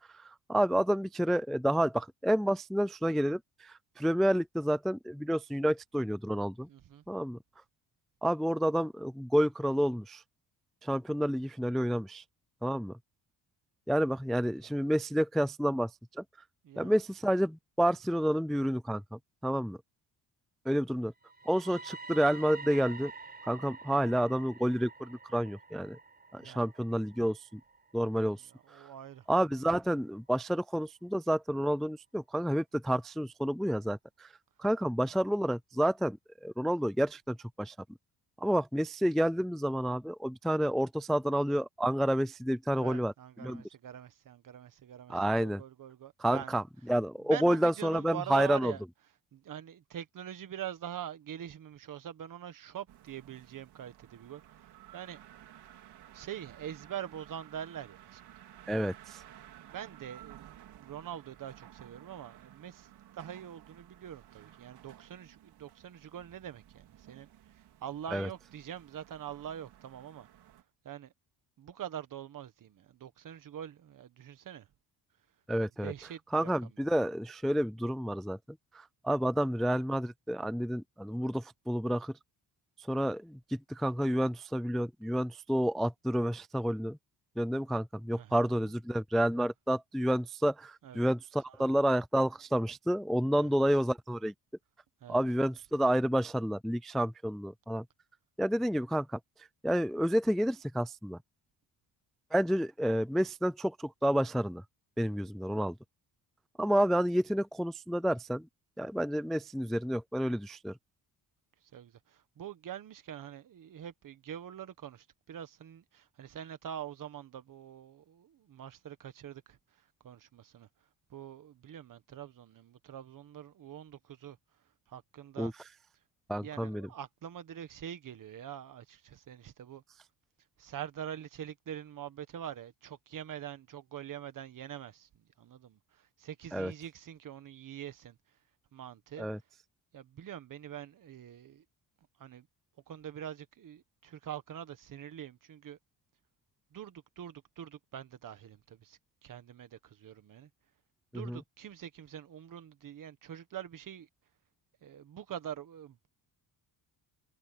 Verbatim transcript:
Abi adam bir kere e, daha bak en basitinden şuna gelelim. Premier Lig'de zaten e, biliyorsun United'da oynuyordu Ronaldo. Hı hı. Tamam mı? Abi orada adam e, gol kralı olmuş. Şampiyonlar Ligi finali oynamış. Tamam mı? Yani bak yani şimdi Messi ile kıyasından bahsedeceğim. Ya Yani. Messi sadece Barcelona'nın bir ürünü kankam. Tamam mı? Öyle bir durumda. Ondan sonra çıktı Real Madrid'e geldi. Kankam hala adamın gol rekorunu kıran yok yani. Ha, Ya, Şampiyonlar Ligi olsun, normal ya olsun. o ayrı. Abi zaten başarı konusunda zaten Ronaldo'nun üstünde yok. Kanka hep de tartıştığımız konu bu ya zaten. Kankam başarılı olarak zaten e, Ronaldo gerçekten çok başarılı. Ama bak Messi'ye geldiğimiz zaman abi o bir tane orta sahadan alıyor. Ankara Messi diye bir tane golü Evet, var. Ankara Biliyordur. Messi, Kara Messi, Ankara Messi, Kara Messi, gol Aynen. gol gol gol. Yani Kankam. Yani o ben golden ona sonra diyordum bu ben arada var hayran ya, oldum. hani teknoloji biraz daha gelişmemiş olsa ben ona şop diyebileceğim kalitede bir gol. Yani şey, ezber bozan derler ya şimdi. Evet. Ben de Ronaldo'yu daha çok seviyorum ama Messi daha iyi olduğunu biliyorum tabii ki. Yani doksan üç doksan üç gol ne demek yani? Senin Allah'ın yok Evet. diyeceğim. Zaten Allah yok tamam ama yani bu kadar da olmaz diyeyim yani. doksan üç gol ya düşünsene. Evet evet. Dehşet bir Kanka rakam bir yani. de şöyle bir durum var zaten. Abi adam Real Madrid'de annenin hani burada futbolu bırakır. Sonra gitti kanka Juventus'a biliyorsun. Juventus'ta o attı röveşata golünü. Biliyorsun değil mi kankam? Yok Aha, pardon özür dilerim. Real Madrid'de attı Juventus'a. evet. Juventus taraftarları ayakta alkışlamıştı. Ondan Evet. dolayı o zaten oraya gitti. Evet. Abi Juventus'ta da ayrı başarılar. Lig şampiyonluğu falan. Ya dediğin gibi kanka. Yani özete gelirsek aslında. Bence e, Messi'den çok çok daha başarılı. Benim gözümde Ronaldo. Ama abi hani yetenek konusunda dersen yani bence Messi'nin üzerinde yok. Ben öyle düşünüyorum. Güzel güzel. Bu gelmişken hani e, hep gavurları konuştuk. Biraz senin, hani seninle ta o zaman da bu maçları kaçırdık konuşmasını. Bu biliyorum, ben Trabzonluyum. Bu Trabzonların U on dokuzu hakkında Of yani kankam benim. aklıma direkt şey geliyor ya, açıkçası yani işte bu Serdar Ali Çelikler'in muhabbeti var ya, çok yemeden, çok gol yemeden yenemezsin diye, anladın mı? Sekiz Evet. yiyeceksin ki onu yiyesin mantığı. Evet. Ya biliyorum, beni ben eee, hani o konuda birazcık eee, Türk halkına da sinirliyim. Çünkü durduk durduk durduk, ben de dahilim tabii, kendime de kızıyorum yani. Hı hı. Durduk, kimse kimsenin umrunda değil. Yani çocuklar bir şey eee, bu kadar eee,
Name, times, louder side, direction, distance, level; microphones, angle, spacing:
voice 1, 0.1-6.7 7.1-7.4 8.2-10.2 10.8-12.2 12.6-12.9 13.9-15.9 16.2-16.3 16.8-19.8 20.7-21.1 21.5-23.1 23.4-26.0 26.3-27.6 27.9-28.4 28.8-28.9 29.3-34.3 34.6-37.7 38.4-43.1 43.4-43.6 45.1-45.6 46.2-46.6 46.9-48.7 58.7-59.2 68.1-68.3 75.5-75.9 76.3-78.4 78.7-82.1 82.9-87.0 87.4-94.3 95.1-97.8 98.4-99.2 99.6-101.2 102.3-104.6 105.0-105.8 106.6-108.5 108.8-110.7 125.4-125.5 126.3-126.9 136.5-136.7 139.2-139.4 151.1-151.4, equal, ahead, 0.3 m, -29 dB
voice 2, 6.7-7.0 16.6-16.9 26.4-26.6 28.5-29.3 42.8-46.6 47.3-48.8 49.3-55.2 56.1-58.4 59.3-70.3 70.9-71.1 71.6-74.7 75.8-76.5 88.2-88.6 90.8-91.0 91.5-91.7 93.4-93.5 95.0-95.2 111.7-119.6 120.0-120.7 121.1-124.4 124.9-125.5 126.4-129.8 130.6-138.2 138.7-139.3 139.9-141.6 142.2-142.5 142.9-145.8 146.7-150.5 151.1-154.1 154.8-156.1, right 10 dB, 50° right, 1.6 m, -44 dB
sound 1, 21.2-29.1, right 4 dB, 25° right, 4.4 m, -48 dB
sound 2, 52.9-70.6, right 11 dB, 75° right, 4.6 m, -55 dB
cardioid pair, 140°, 40 cm